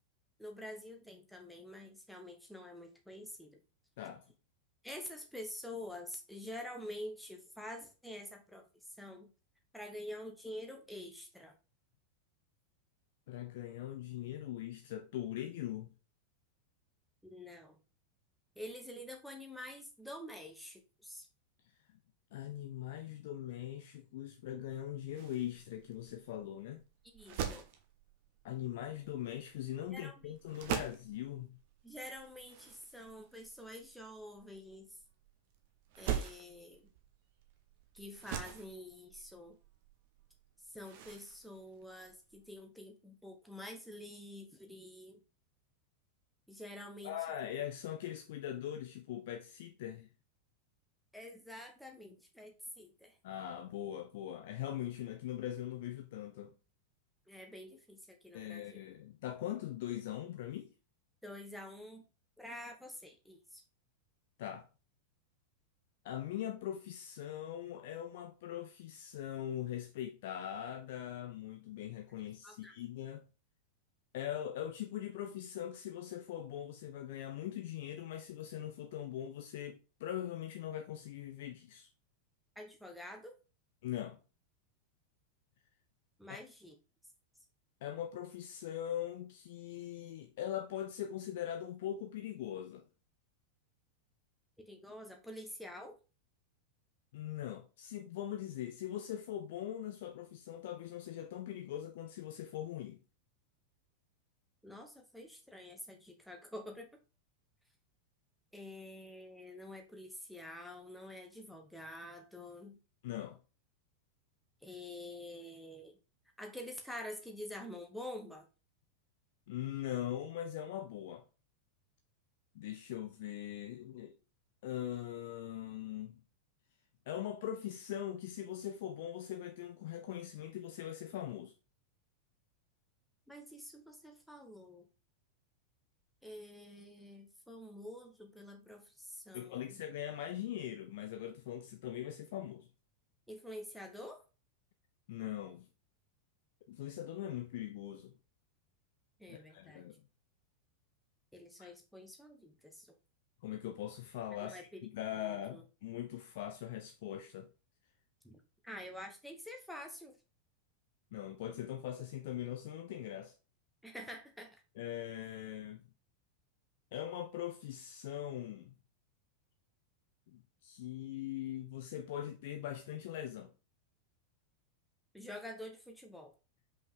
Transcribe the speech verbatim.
No Brasil tem também, mas realmente não é muito conhecido. Tá. Essas pessoas geralmente fazem essa profissão para ganhar um dinheiro extra. Para ganhar um dinheiro extra, toureiro? Não. Eles lidam com animais domésticos. Animais domésticos para ganhar um dinheiro extra que você falou, né? Isso. Animais domésticos e não tem Geralmente, tanto no Brasil. geralmente são pessoas jovens, é, que fazem isso. São pessoas que têm um tempo um pouco mais livre. Geralmente, Ah, é, são aqueles cuidadores, tipo o pet sitter? exatamente, pet sitter. Ah, boa, boa. É realmente, aqui no Brasil eu não vejo tanto. É bem difícil aqui no Brasil. É, tá quanto? Dois a um pra mim? Dois a um pra você, isso. Tá. A minha profissão é uma profissão respeitada, muito bem reconhecida. É, o- é o tipo de profissão que, se você for bom, você vai ganhar muito dinheiro, mas se você não for tão bom, você provavelmente não vai conseguir viver disso. Advogado, Não. magia. É uma profissão que ela pode ser considerada um pouco perigosa. Perigosa, policial, Não. Se, vamos dizer, se você for bom na sua profissão, talvez não seja tão perigosa quanto se você for ruim. nossa, foi estranha essa dica agora. É, não é policial, não é advogado. Não. É, aqueles caras que desarmam bomba? Não, mas é uma boa. Deixa eu ver. Ahn, É uma profissão que, se você for bom, você vai ter um reconhecimento e você vai ser famoso. Mas isso você falou. É famoso pela Eu falei que profissão. você ia ganhar mais dinheiro, mas agora eu tô falando que você também vai ser famoso. Influenciador? Não. Influenciador não é muito perigoso. É verdade. Ele só expõe sua vida, só. Como é que eu posso falar Não é sem dar perigoso. muito fácil a resposta? Ah, eu acho que tem que ser fácil. Não, não pode ser tão fácil assim também, não, senão não tem graça. É, é uma profissão que você pode ter bastante lesão. Jogador de futebol.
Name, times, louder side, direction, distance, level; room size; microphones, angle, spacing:
voice 1, 0.4-3.6 4.8-8.6 9.0-9.3 9.7-11.5 17.2-17.8 18.6-21.3 27.0-27.6 29.9-30.3 31.8-35.0 36.0-36.9 37.9-39.6 40.7-45.2 46.5-47.3 51.1-53.2 57.3-58.8 61.2-62.1 62.4-63.6 72.4-72.8 82.5-83.3 86.2-86.8 94.6-95.9 104.6-107.0 108.5-112.8 114.6-116.0 116.4-118.5 133.3-134.9 136.2-139.8 143.3-144.2 149.2-149.9 151.3-152.9 154.4-154.8 155.1-155.6 158.2-160.1 163.8-164.6 175.1-176.3, left 1 dB, ahead, 1.3 m, -48 dB
voice 2, 13.3-15.9 21.9-22.0 22.3-26.8 28.4-31.6 47.0-50.1 53.2-56.5 58.3-60.7 64.4-64.7 66.0-73.2 74.1-81.9 83.8-84.2 87.8-92.9 97.1-103.0 113.0-113.4 119.5-121.2 122.5-124.2 124.6-126.2 127.1-131.5 139.3-142.7 145.1-145.7 146.7-148.1 149.3-150.0 151.6-151.7 153.4-157.5 161.1-163.3 164.8-165.9 166.9-168.8 170.3-173.5, left 11 dB, 55° left, 0.7 m, -41 dB
sound 1, 24.7-42.6, right 8 dB, 50° right, 1.3 m, -45 dB
5.6 x 5.4 x 3.7 m
figure-of-eight pair, 90°, 0 cm